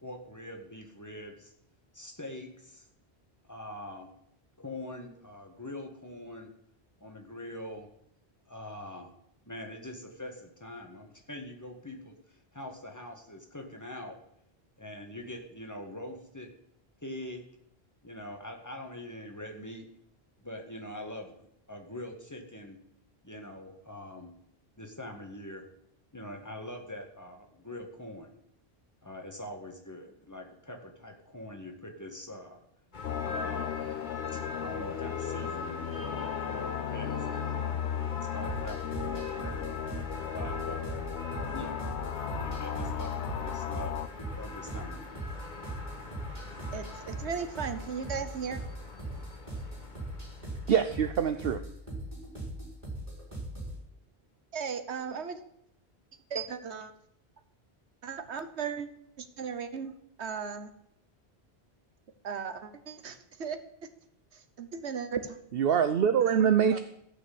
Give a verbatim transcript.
pork ribs, beef ribs, steaks, uh, corn, uh, grilled corn on the grill. Uh, man, it's just a festive time. I'm telling you, you go people's house to house that's cooking out, and you get, you know, roasted pig. You know, I, I don't eat any red meat, but, you know, I love a grilled chicken, you know, um, this time of year. You know, I love that uh, grilled corn. Uh, it's always good, like a pepper type corn. You put this, uh, uh, I don't know what kind of seasoning. It's called pepper. Uh, yeah, it's not, it's not, it's It's really fun. Can you guys hear? Yes, you're coming through. Hey, um, I'm because um, I'm first generation. Uh, uh, it's been a you are a little in the matrix.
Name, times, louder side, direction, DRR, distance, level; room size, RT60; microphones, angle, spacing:
voice 1, 0.0-1.5 1.9-2.9 3.4-4.1 4.6-6.5 7.0-7.9 8.5-9.1 9.5-14.2 14.8-16.5 17.0-17.4 18.0-19.9 20.4-22.8 23.2-24.3 24.8-25.6 26.1-28.3 29.0-32.6 33.2-33.8 34.3-37.6 38.2-39.9 40.3-40.8 41.5-41.8 42.3-45.2, left 1 dB, 15° left, 2 dB, 1.9 m, -43 dB
sound 1, 32.9-51.1, left 3 dB, 45° left, 1.6 m, -42 dB
sound 2, 33.0-44.1, left 9 dB, 80° left, 0.9 m, -36 dB
sound 3, 38.4-53.8, right 1 dB, 35° right, 4.4 m, -40 dB
voice 2, 46.7-48.6 54.5-55.4 56.3-56.9 58.0-58.9 59.2-59.9 60.2-60.7 62.2-63.6 64.3-65.4 66.2-66.8, right 6 dB, 85° right, 10 dB, 1.3 m, -36 dB
voice 3, 50.7-51.6 65.5-66.8, right 8 dB, 65° right, 10 dB, 0.9 m, -24 dB
14.0 x 6.0 x 8.6 m, 0.76 s
omnidirectional pair, 1.1 m